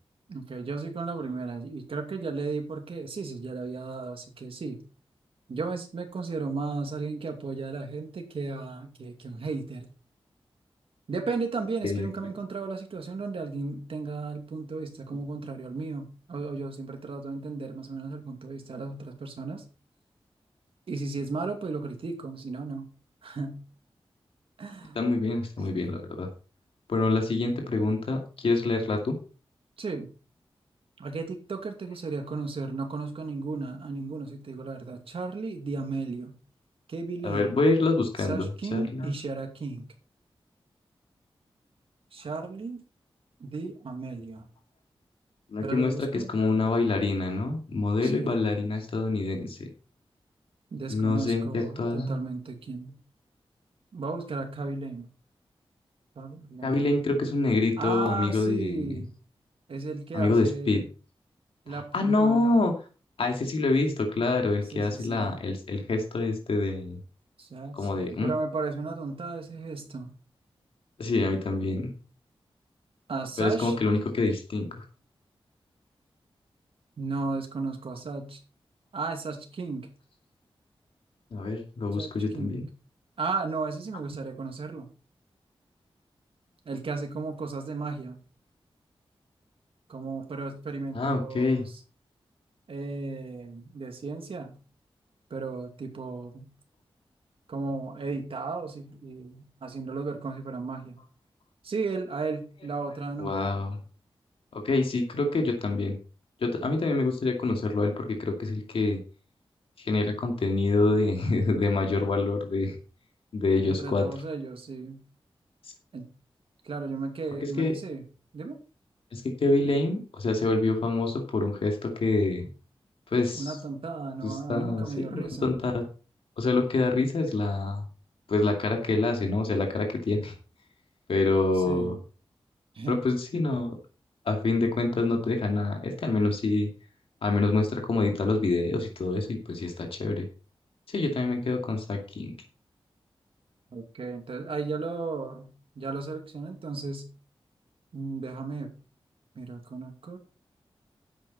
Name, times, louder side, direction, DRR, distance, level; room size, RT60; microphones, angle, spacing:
voice 1, 0.3-4.8 5.5-9.9 11.1-19.6 20.9-22.9 23.2-23.6 24.6-25.0 25.6-25.8 29.8-30.1 31.0-36.4 36.9-37.6 38.2-39.9 42.1-42.8 43.4-44.4 45.6-46.3 48.0-48.5 50.7-53.0 53.9-55.1 56.2-57.0 57.8-59.1 59.7-60.8 61.7-62.5 64.7-65.4 67.4-70.1 73.1-73.7 77.0-78.4 78.9-79.9 81.9-82.6 83.2-84.9 86.7-88.2 89.9-91.7 92.7-94.6 95.3-96.5 97.5-101.0 101.6-103.4 106.8-107.0 113.6-115.0 115.9-116.1 116.6-118.0 118.3-118.6 123.3-125.5 131.7-132.0 132.7-133.1 143.7-147.1 147.9-148.7 149.4-150.2, right 3 dB, 70° right, 4 dB, 2.5 m, -35 dB
voice 2, 24.9-26.3 26.9-29.2 37.2-39.1 45.5-49.7 50.9-52.2 56.6-58.9 60.1-60.8 61.7-62.7 63.2-67.0 67.7-68.3 71.0-71.9 73.4-74.8 81.3-82.7 90.9-91.6 103.2-103.8 104.5-106.0 106.4-109.0 109.8-112.8 113.3-114.1 115.6-115.7 117.4-117.7 119.1-122.5 123.1-123.6 124.2-124.8 125.1-125.8 126.4-127.8 128.3-130.3 131.1-131.9 132.9-133.8 134.3-136.7 137.2-140.3 140.9-142.3, left 3 dB, 75° left, 3 dB, 2.4 m, -26 dB
11.5 x 8.5 x 4.2 m, 0.34 s
wide cardioid pair, 120°, 10 cm